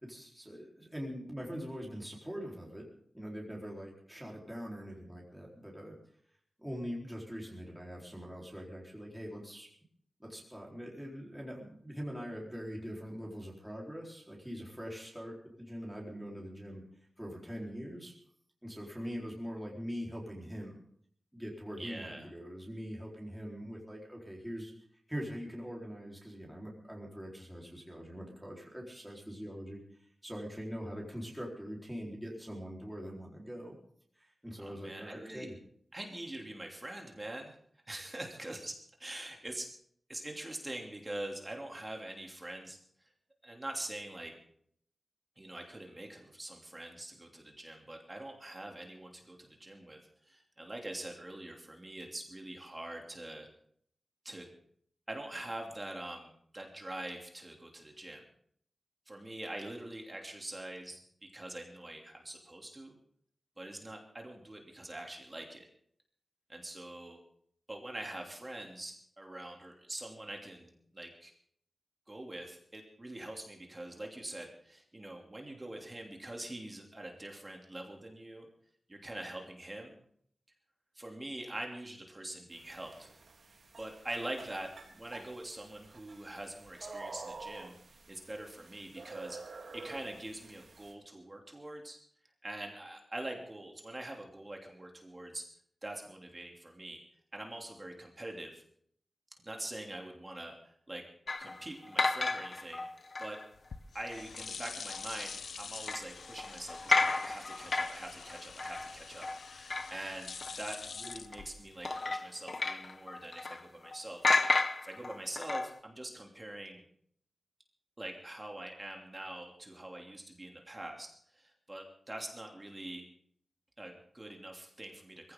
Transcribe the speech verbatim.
It's and my friends have always been supportive of it. You know, they've never, like, shot it down or anything like that, but, uh, only just recently did I have someone else who I could actually like, "Hey, let's let's spot," and it it and, uh, him and I are at very different levels of progress. Like, he's a fresh start at the gym, and I've been going to the gym for over ten years, and so for me, it was more like me helping him get to where he wanted to Yeah. go. It was me helping him with like, "Okay, here's here's how you can organize," because again, I went I went for exercise physiology. I went to college for exercise physiology, so I actually know how to construct a routine to get someone to where they wanna go. And so I Oh, was like, man, I really "Okay." I need you to be my friend, man. 'Cause it's it's interesting because I don't have any friends and not saying, like, you know, I couldn't make some some friends to go to the gym, but I don't have anyone to go to the gym with. And like I said earlier, for me, it's really hard to to I don't have that, um, that drive to go to the gym. For me, I literally exercise because I know I I'm supposed to, but it's not I don't do it because I actually like it. And so but when I have friends around or someone I can, like, go with, it really helps me because, like you said, you know, when you go with him, because he's at a different level than you, you're kinda helping him. For me, I'm usually the person being helped. But I like that when I go with someone who has more experience in the gym, it's better for me because it kinda gives me a goal to work towards, and I I like goals. When I have a goal I can work towards, that's motivating for me, and I'm also very competitive. Not saying I would wanna, like, compete with my friend or anything, but I in the back of my mind, I'm always, like, pushing myself, like, "I have to catch up, I have to catch up, I have to catch up." And that really makes me, like, push myself way more than if I go by myself. If I go by myself, I'm just comparing, like, how I am now to how I used to be in the past, but that's not really a good enough thing for me to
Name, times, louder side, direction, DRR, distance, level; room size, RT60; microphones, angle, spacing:
voice 1, 0.0-2.9 3.1-5.9 6.6-9.7 10.2-16.8 17.2-18.1 18.6-20.8 21.3-24.7 25.1-29.8 30.2-33.7 34.2-35.6, equal, 5° right, -3 dB, 4.3 m, -43 dB
voice 2, 21.8-22.3 34.6-35.5 35.9-37.5 37.9-39.7 40.1-43.1 43.4-44.3 45.4-53.5 54.2-54.5 55.1-58.3 59.1-63.0 63.6-65.6 66.5-67.2 67.7-71.3 72.1-78.5 78.9-80.0 80.9-83.1 83.8-87.8 88.1-89.4 89.7-92.0 92.4-95.5 95.8-97.0 97.3-98.6 99.4-101.0 101.4-102.9 103.2-103.4 103.9-116.8 118.0-123.1 123.8-125.3, right 1 dB, 25° right, 1 dB, 3.0 m, -44 dB
sound 1, 82.5-90.9, right 3 dB, 70° right, 3.3 m, -49 dB
sound 2, 101.3-103.4 104.0-104.5 104.9-105.0 105.9-110.1 110.4-110.5 111.0-111.4 111.8-114.0 114.2-115.8, left 3 dB, 50° left, 0.9 m, -32 dB
sound 3, 103.5-112.0, left 5 dB, 90° left, 0.9 m, -46 dB
21.5 x 15.5 x 3.9 m, 0.65 s
wide cardioid pair, 90°, 0 cm